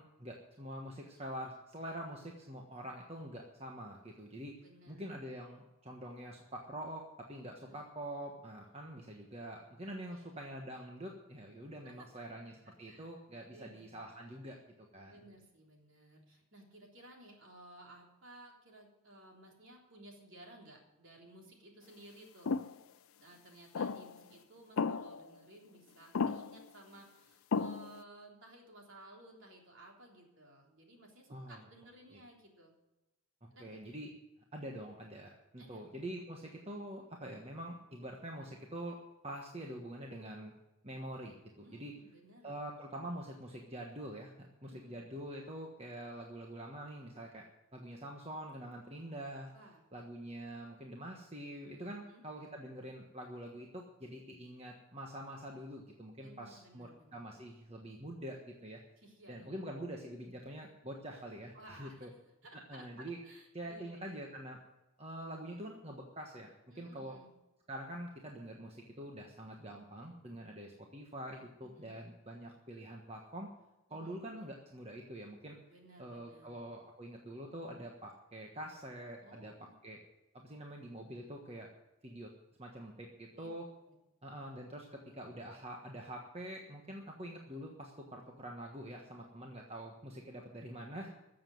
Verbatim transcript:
nggak semua musik selera selera musik semua orang itu nggak sama gitu. Jadi mungkin Bener. ada yang condongnya suka rock, tapi nggak suka pop, nah kan bisa juga. Mungkin ada yang sukanya dangdut, ya ya udah memang seleranya seperti itu, nggak bisa Iya. disalahkan juga gitu kan. Bener sih, bener. Nah, kira-kira nih, eee, apa kira eee, Masnya punya sejarah nggak dari musik itu sendiri tuh? Nah, ternyata di musik itu Mas kalau dengerin bisa keinget sama, eee, entah itu masa lalu, entah itu apa gitu. Jadi Masnya suka Oh, oke. dengerinnya gitu. Oke, Ada nggak? jadi ada dong, ada, Ada? tentu. Jadi musik itu, apa ya, memang ibaratnya musik itu pasti ada hubungannya dengan memori gitu. Jadi, Mmm, bener. eee, terutama musik-musik jadul ya, musik Mhm. jadul itu kayak lagu-lagu lama nih, misalnya kayak lagunya Samson, Kenangan Terindah, Wah. lagunya mungkin The Massive, itu kan Mhm. kalau kita dengerin lagu-lagu itu jadi keingat masa-masa dulu gitu, mungkin pas Bener umur bener kita bener. masih lebih muda gitu ya, Iya dan mungkin iya. bukan muda sih, lebih jatuhnya bocah kali ya, Wah. gitu. Heeh, jadi ya Iya keinget iya. aja karena, eee, lagunya itu kan ngebekas ya. Mungkin kalau Mhm. sekarang kan kita denger musik itu udah sangat gampang dengan adanya Spotify, YouTube, Mhm. dan banyak pilihan platform. Kalau dulu kan Mhm. nggak semudah itu ya, mungkin, Bener eee, bener. kalau aku inget dulu tuh ada pakai kaset, ada Oh. pakai, apa sih namanya, di mobil itu kayak video semacam tape Iya gitu iya. heeh, dan terus ketika udah ha ada H P, mungkin aku inget dulu pas tuker-tukeran lagu ya sama temen, nggak tahu musiknya dapet dari mana.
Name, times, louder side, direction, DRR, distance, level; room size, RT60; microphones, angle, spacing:
voice 1, 0.0-4.6 4.9-15.2 31.3-31.6 32.1-32.2 33.6-34.1 34.5-39.0 39.2-40.5 40.8-41.9 42.4-44.3 44.6-47.4 47.7-49.5 49.9-58.8 59.3-62.1 62.5-63.2 63.5-64.6 65.0-67.2 67.7-73.5 73.9-75.6 76.0-79.5 79.8-80.0 80.3-81.7 82.0-82.3 82.6-83.6 84.2-91.1, right 1 dB, 25° right, 0 dB, 1.3 m, -45 dB
voice 2, 4.6-5.3 7.5-7.8 10.0-10.5 11.8-12.1 12.7-13.1 13.5-14.0 15.0-22.7 23.2-32.7 33.5-33.8 35.6-35.8 41.6-42.6 44.7-45.0 49.5-49.9 52.0-52.2 56.2-57.2 59.0-59.7 61.5-62.1 62.4-64.2 66.7-67.3 71.6-71.9 73.9-74.2 75.7-76.6 79.2-79.7 83.3-83.5 83.9-84.0, right 1 dB, 55° right, 0 dB, 3.5 m, -57 dB
sound 1, 22.5-22.7 23.8-24.2 24.8-25.3 26.1-26.6 27.5-28.0, left 5 dB, 70° left, 0.5 m, -34 dB
14.0 x 7.6 x 9.3 m, 0.97 s
head